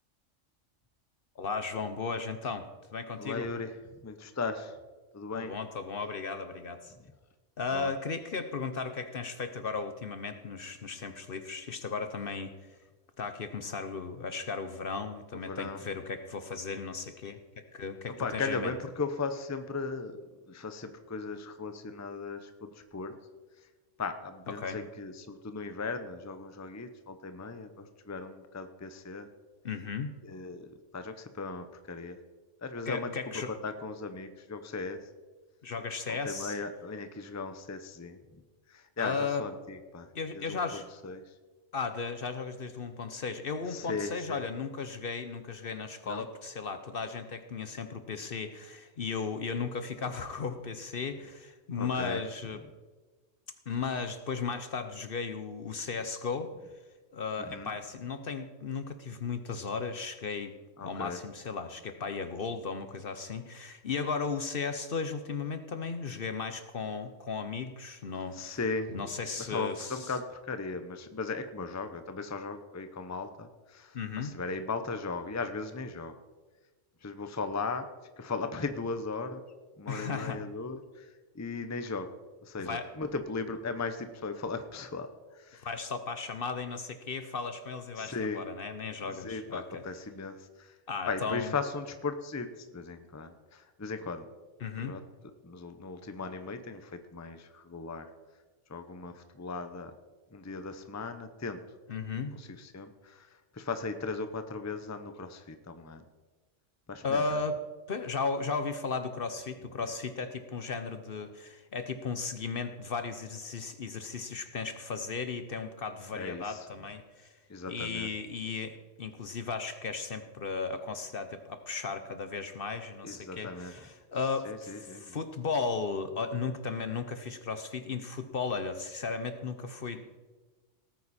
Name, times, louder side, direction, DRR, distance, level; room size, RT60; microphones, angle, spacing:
voice 1, 1.4-3.5 5.3-6.9 7.6-12.5 13.2-18.7 24.6-24.8 29.6-30.1 32.9-33.5 35.6-36.6 39.0-39.4 40.1-40.9 41.7-52.6 53.7-56.5 57.1-60.6 60.8-68.6 68.9-70.1 73.9-74.3 79.9-80.4 82.6-82.9 85.6-89.8 90.9-91.5 94.6-95.0 101.9-102.3 107.0-107.6 107.9-117.4 117.7-130.2, left 5 dB, 50° left, 9 dB, 0.9 m, -35 dB
voice 2, 3.2-3.7 4.0-4.7 5.1-5.5 7.7-7.9 15.3-15.8 18.2-20.2 20.5-23.1 24.0-29.3 30.2-32.2 32.6-33.1 33.6-35.1 36.2-38.4 38.7-40.1 40.3-40.6 41.0-41.3 43.7-44.4 46.1-46.2 51.7-52.2 57.4-57.7 60.8-61.2 68.3-69.0 69.4-76.1 77.0-77.9 78.2-79.4 79.8-82.1 82.4-85.7 88.0-88.4 89.1-90.8 91.1-94.3 94.8-95.0 95.4-98.1 98.7-99.9 100.3-101.6 102.3-106.0 106.9-107.4 116.2-116.7 117.5-118.1 123.0-123.7 124.4-125.2, left 4 dB, 15° left, 9 dB, 0.7 m, -37 dB
18.5 x 9.1 x 4.3 m, 1.3 s
omnidirectional pair, 1.3 m